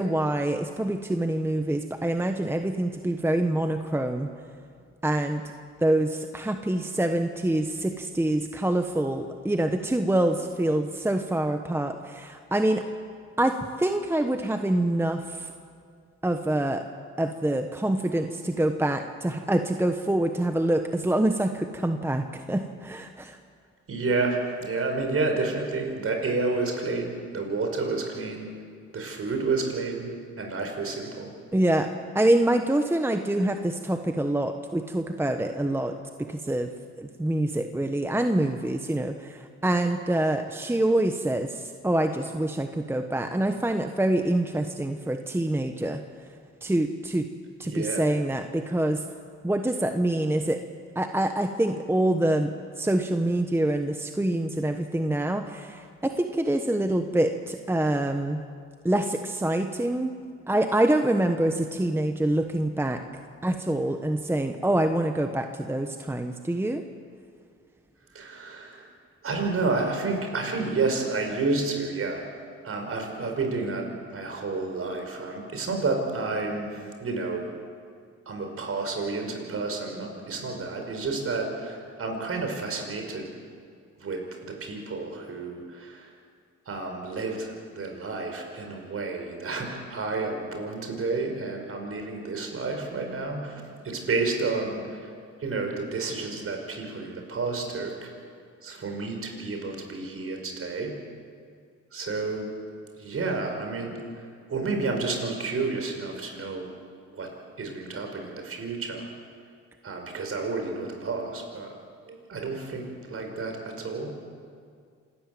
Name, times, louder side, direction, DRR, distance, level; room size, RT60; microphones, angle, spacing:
voice 1, 0.0-4.3 5.0-5.4 5.8-12.8 13.4-15.5 16.2-16.9 17.2-23.4 31.5-31.9 32.1-36.0 36.3-36.7 37.0-46.0 46.6-47.3 47.6-49.0 49.4-50.6 50.9-58.4 58.8-60.1 60.5-63.0 63.4-66.8, right 1 dB, 10° right, 6 dB, 1.1 m, -26 dB
voice 2, 23.9-28.5 28.9-31.3 47.7-48.1 68.1-68.9 69.2-72.3 72.6-77.5 78.3-83.3 84.0-86.1 86.7-95.1 95.4-98.1 98.6-101.0 101.9-102.5 103.0-104.0 104.5-106.7 107.1-107.3 107.6-109.1 109.8-111.7 112.1-114.1, right 3 dB, 50° right, 3 dB, 5.4 m, -30 dB
26.5 x 13.5 x 9.2 m, 2.2 s
cardioid pair, 90°, 30 cm